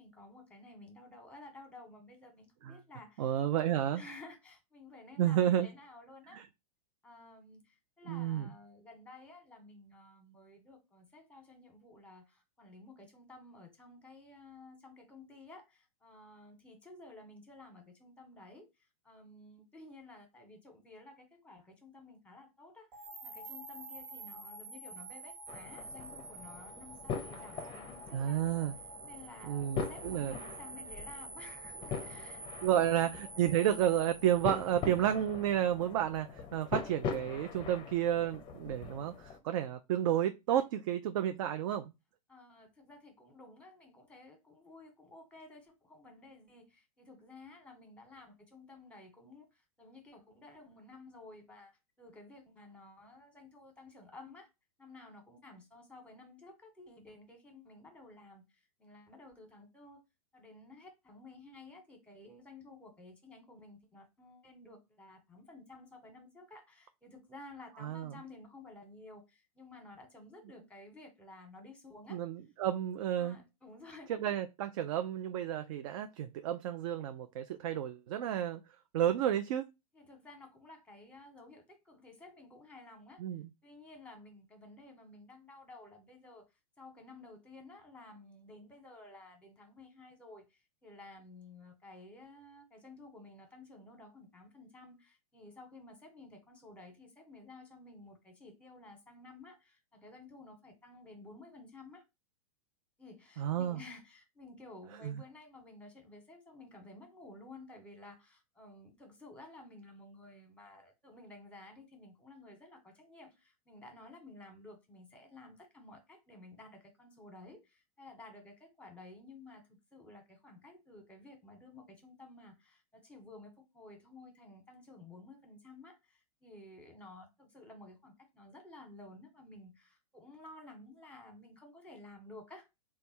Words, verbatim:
Mình có một cái này mình đau đầu ơi là đau đầu mà bây giờ mình không biết là Ờ, vậy hả? mình phải nên làm như thế nào luôn á. Ờm, tức là Ừm. gần đây á là mình, ờ, mới được, ờ, sếp giao cho nhiệm vụ là quản lý một cái trung tâm ở trong cái, a, trong cái công ty á. Ờ, thì trước giờ là mình chưa làm ở cái trung tâm đấy. Ờm, tuy nhiên là tại vì trộm vía là cái kết quả cái trung tâm mình khá là tốt á, mà cái trung tâm kia thì nó, giống như kiểu, nó bê bết quá, doanh thu của nó năm sau thì giảm so với năm trước á, À, nên là ừm, sếp tức muốn là mình sang bên đấy làm. Gọi là, nhìn thấy được, ờ, gọi là, tiềm vọng ờ, tiềm năng nên là muốn bạn nà, ờ, phát triển cái trung tâm kia để nó có thể là tương đối tốt như cái trung tâm hiện tại, đúng không? Ờ, thực ra thì cũng đúng á, mình cũng thấy cũng vui, cũng ô kê thôi chứ cũng không vấn đề gì. Thì thực ra á là mình đã làm ở cái trung tâm đấy cũng, giống như kiểu, cũng đã được một năm rồi và từ cái việc mà nó doanh thu tăng trưởng âm á, năm nào nó cũng giảm so so với năm trước á, thì đến cái khi mình bắt đầu làm, mình làm bắt đầu từ tháng Tư cho đến hết tháng mười hai á, thì cái doanh thu của cái chi nhánh của mình thì nó tăng lên được là tám phần trăm so với năm trước á. Thì thực ra là tám phần Wow! trăm thì nó không phải là nhiều, nhưng mà nó đã chấm dứt được cái việc là nó đi xuống á. Ngân âm, ờ, À, đúng rồi. trước đây là tăng trưởng âm nhưng bây giờ thì đã chuyển từ âm sang dương là một cái sự thay đổi rất là lớn rồi đấy chứ. Thì thực ra nó cũng là cái, a, dấu hiệu tích cực thì sếp mình cũng hài lòng á. Ừm. Tuy nhiên là mình cái vấn đề mà mình đang đau đầu là bây giờ sau cái năm đầu tiên á, làm đến bây giờ là đến tháng mười hai rồi, thì là, ờ, cái, a, cái doanh thu của mình nó tăng trưởng đâu đó khoảng tám phần trăm. Thì sau khi mà sếp nhìn thấy con số đấy thì sếp mới giao cho mình một cái chỉ tiêu là sang năm á, là cái doanh thu nó phải tăng đến bốn mươi phần trăm á. Thì mình Ờ. mình, kiểu, mấy bữa nay mà mình nói chuyện với sếp xong mình cảm thấy mất ngủ luôn, tại vì là, ừm, thực sự á là mình là một người mà tự mình đánh giá đi thì mình cũng là người rất là có trách nhiệm. Mình đã nói là mình làm được thì mình sẽ làm tất cả mọi cách để mình đạt được cái con số đấy, hay là đạt được cái kết quả đấy. Nhưng mà thực sự là cái khoảng cách từ cái việc mà đưa một cái trung tâm mà nó chỉ vừa mới phục hồi thôi thành tăng trưởng bốn mươi phần trăm á, thì nó thực sự là một cái khoảng cách nó rất là lớn á, và mình cũng lo lắng là mình không có thể làm được á.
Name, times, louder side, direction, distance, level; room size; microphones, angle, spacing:
voice 1, 0.0-6.4 7.0-18.7 19.0-28.4 29.0-33.1 42.3-54.5 54.8-60.0 60.3-72.2 73.2-74.1 79.9-83.2 83.6-86.5 86.8-102.0 103.0-132.7, left 2 dB, 5° left, 1.0 m, -54 dB
voice 2, 3.2-4.0 5.2-5.7 6.3-6.5 8.0-8.5 28.1-28.8 29.4-30.3 32.6-41.9 67.8-68.1 72.1-73.4 74.1-78.6 78.9-79.7 83.2-83.5 103.4-103.8 105.0-105.2, right 11 dB, 55° right, 0.4 m, -31 dB
sound 1, 22.9-35.1, right 3 dB, 80° right, 1.4 m, -48 dB
sound 2, 25.5-39.4, left 6 dB, 25° left, 0.5 m, -42 dB
3.3 x 2.3 x 4.2 m
hypercardioid pair, 115°, 20 cm